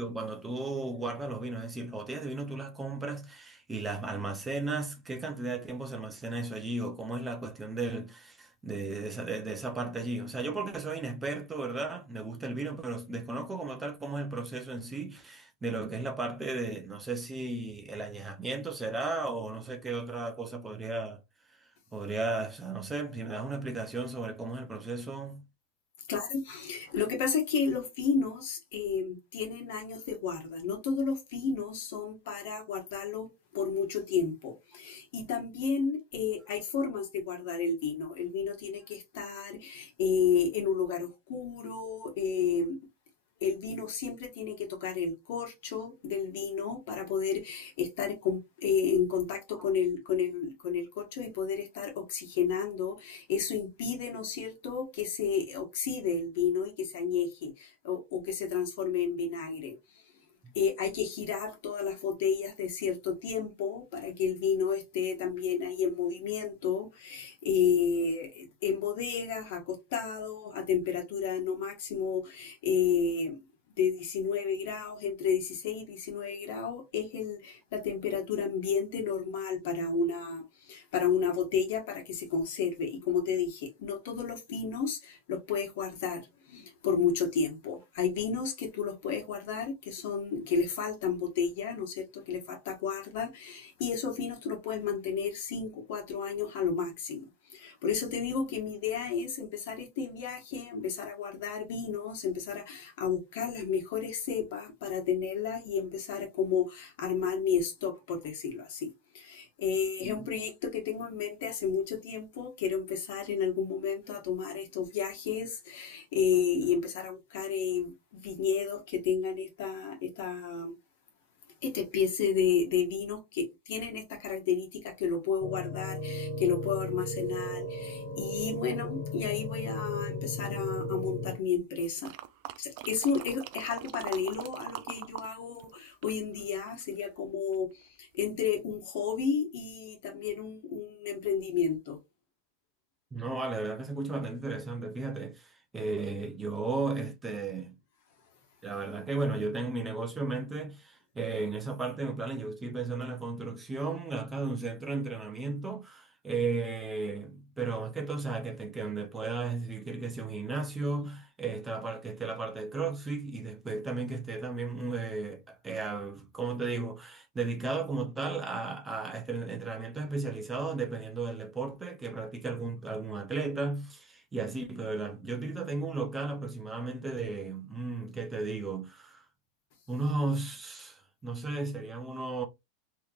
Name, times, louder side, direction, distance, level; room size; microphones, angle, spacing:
voice 1, 0.0-21.2 21.9-25.4 49.6-49.7 60.4-60.5 110.0-110.3 143.1-147.8 148.6-179.2 179.9-182.5, right 3 dB, 10° right, 0.6 m, -35 dB
voice 2, 26.1-42.8 43.4-60.0 60.5-73.4 73.8-120.7 121.6-132.1 132.6-142.0, left 6 dB, 65° left, 1.4 m, -32 dB
sound 1, 125.4-131.3, left 1 dB, 80° left, 1.1 m, -36 dB
sound 2, 132.0-135.3 135.5-137.0 137.5-137.6, right 13 dB, 50° right, 0.4 m, -42 dB
3.4 x 2.9 x 2.4 m
supercardioid pair, 150°, 0 cm